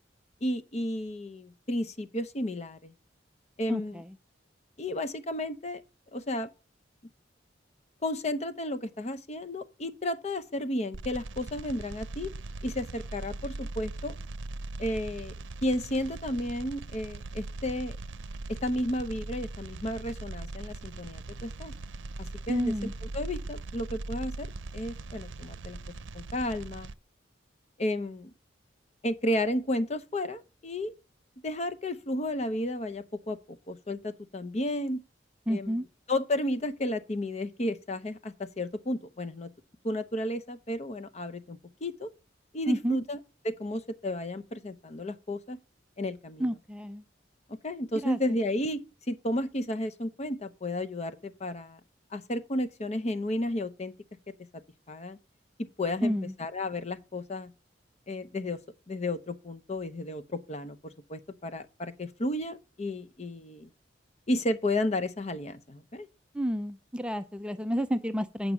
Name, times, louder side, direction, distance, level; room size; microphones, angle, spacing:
voice 1, 0.4-2.9 3.6-4.0 4.8-5.8 6.1-6.5 8.0-12.3 12.6-14.2 14.8-15.3 15.6-18.0 18.5-21.7 22.2-22.7 23.1-25.8 26.1-26.9 27.8-28.3 29.0-30.9 31.4-35.0 35.5-35.7 36.1-39.5 39.8-42.1 42.5-43.2 43.4-45.6 46.0-46.5 47.5-51.8 52.1-53.9 54.9-55.2 55.8-56.1 56.4-57.5 58.1-58.6 58.9-63.7 64.3-66.1, left 1 dB, 35° left, 0.7 m, -32 dB
voice 2, 3.7-4.1 22.5-22.9 35.5-35.8 42.7-43.0 46.4-47.0 48.0-48.2 56.0-56.3 66.3-68.5, equal, 5° right, 0.4 m, -30 dB
sound 1, 10.9-26.9, right 2 dB, 90° right, 0.6 m, -40 dB
8.6 x 5.4 x 6.0 m
head